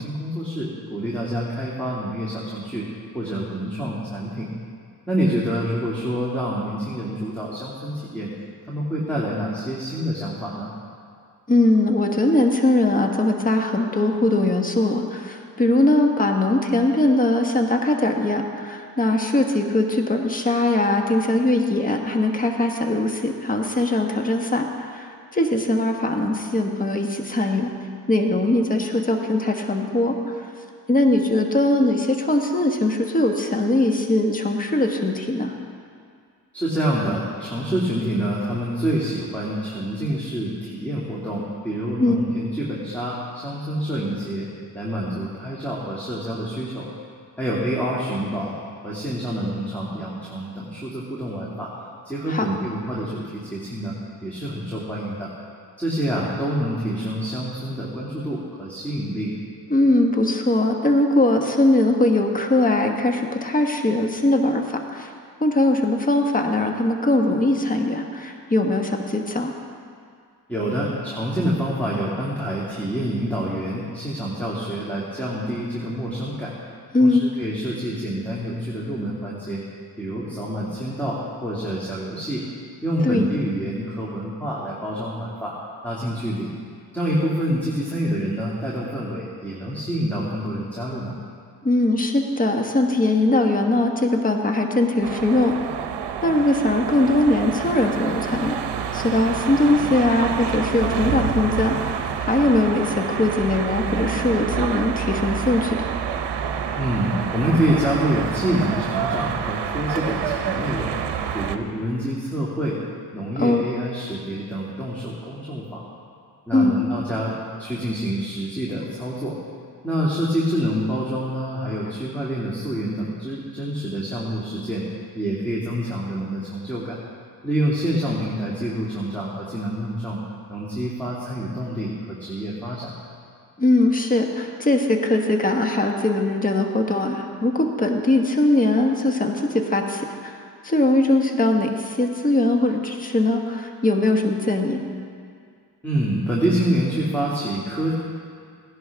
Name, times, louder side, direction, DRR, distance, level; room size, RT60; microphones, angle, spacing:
voice 1, 0.0-2.9 3.1-4.5 5.1-8.3 8.7-10.7 36.5-44.5 44.7-46.9 47.4-48.5 48.8-51.7 52.0-53.9 54.2-55.3 55.8-59.3 70.5-76.5 77.0-79.6 80.0-82.5 82.8-85.5 85.8-86.5 86.9-91.1 106.8-111.0 111.3-112.8 113.1-115.8 116.5-119.4 119.8-124.9 125.1-127.0 127.4-130.2 130.5-132.9 145.8-147.9, equal, 5° left, -7 dB, 2.3 m, -27 dB
voice 2, 11.5-27.7 28.1-30.4 30.9-35.5 42.0-42.3 52.3-52.5 59.7-65.1 65.4-69.5 76.9-77.3 83.0-83.3 91.6-95.5 96.2-98.5 98.9-105.9 113.4-113.6 116.5-116.8 133.6-144.8, left 2 dB, 20° left, 3 dB, 1.2 m, -21 dB
sound 1, 95.0-111.6, right 8 dB, 90° right, 0.7 m, -28 dB
17.0 x 11.0 x 3.5 m, 2.2 s
cardioid pair, 80°, 40 cm